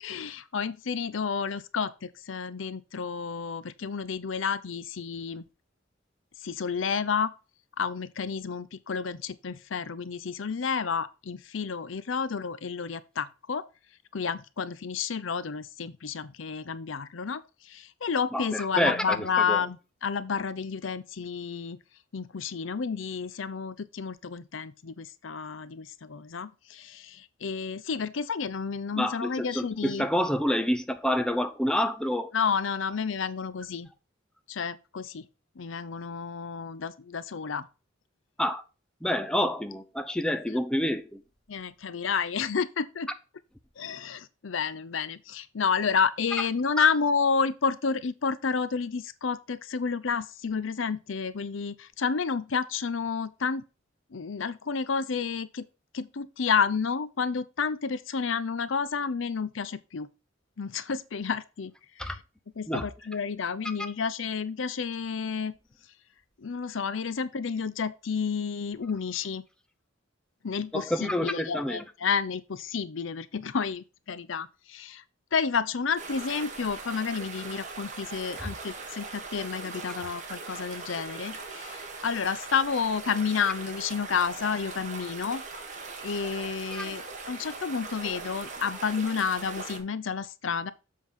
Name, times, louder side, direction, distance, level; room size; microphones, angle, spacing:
voice 1, 0.0-5.4 6.4-7.3 7.8-13.6 14.1-21.8 22.1-30.1 32.3-33.9 34.5-35.3 35.6-37.7 40.5-40.6 41.5-43.1 43.8-53.6 54.1-55.6 55.9-60.1 60.6-62.2 62.6-65.5 66.4-69.4 70.4-75.0 75.3-85.4 86.0-90.7, left 5 dB, 70° left, 0.6 m, -30 dB
voice 2, 18.3-19.6 29.0-32.3 38.4-38.6 39.0-41.2 46.8-46.9 62.0-62.2 62.7-62.9 70.7-71.8 86.7-86.9, equal, 5° left, 0.7 m, -28 dB
sound 1, 76.0-89.8, right 4 dB, 40° right, 2.0 m, -40 dB
7.5 x 5.4 x 4.4 m
head